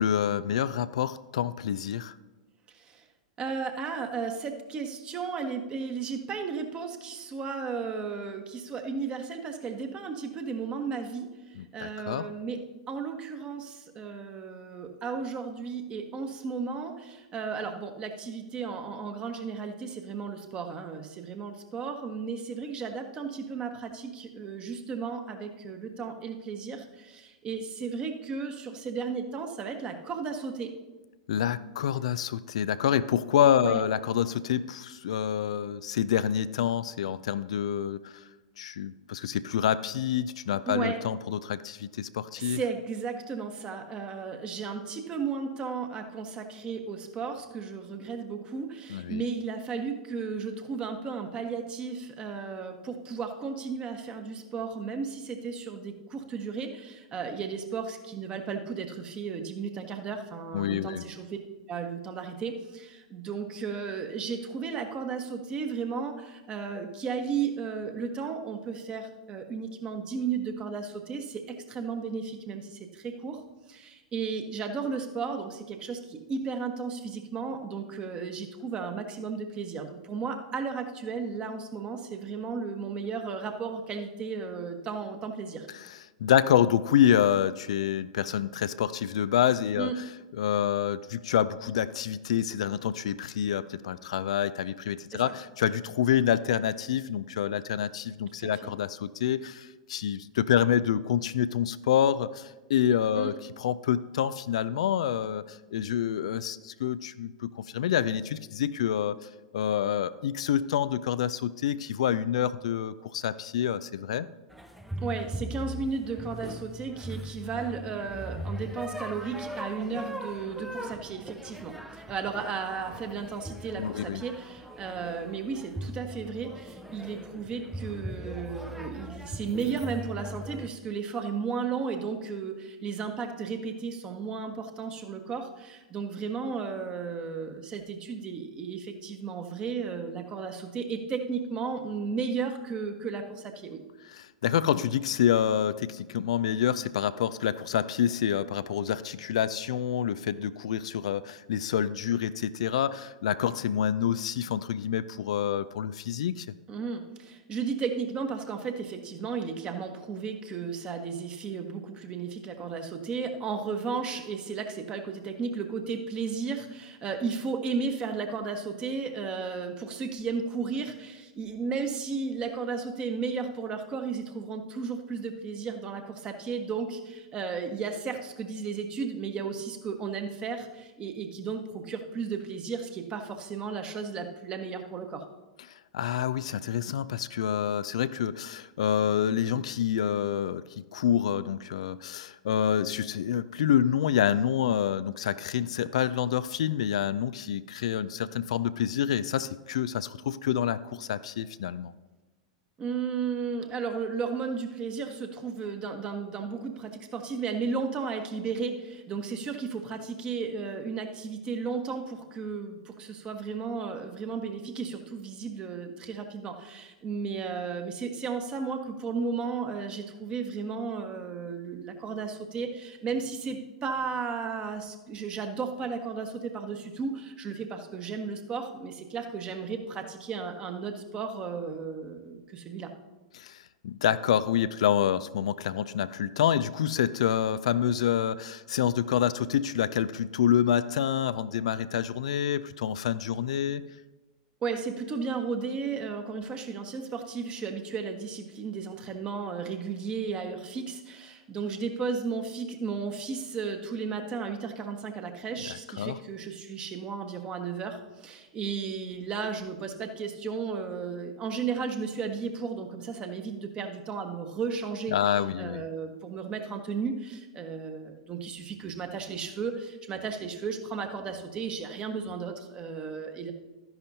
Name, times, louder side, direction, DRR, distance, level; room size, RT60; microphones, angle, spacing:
voice 1, 0.0-2.2 11.6-12.3 31.3-38.1 38.6-42.6 48.9-49.2 60.5-61.0 85.7-90.1 90.3-109.2 109.5-114.3 123.8-124.2 144.1-156.5 185.9-190.6 190.9-201.9 233.3-243.8 255.6-256.2 265.1-265.8, left 10 dB, 60° left, 15 dB, 0.3 m, -27 dB
voice 2, 2.7-3.0 3.4-11.3 11.7-12.6 12.9-30.7 33.6-33.8 40.7-41.0 42.4-61.4 61.7-71.4 71.7-73.4 73.7-85.7 89.8-90.0 95.1-95.2 98.4-98.7 103.1-103.3 115.0-143.8 156.7-185.2 202.8-232.9 244.6-273.5, right 5 dB, 25° right, 5 dB, 1.3 m, -34 dB
sound 1, 114.5-130.7, equal, 5° right, 0.6 m, -40 dB
13.0 x 10.5 x 2.8 m, 1.1 s
figure-of-eight pair, 95°, 4 cm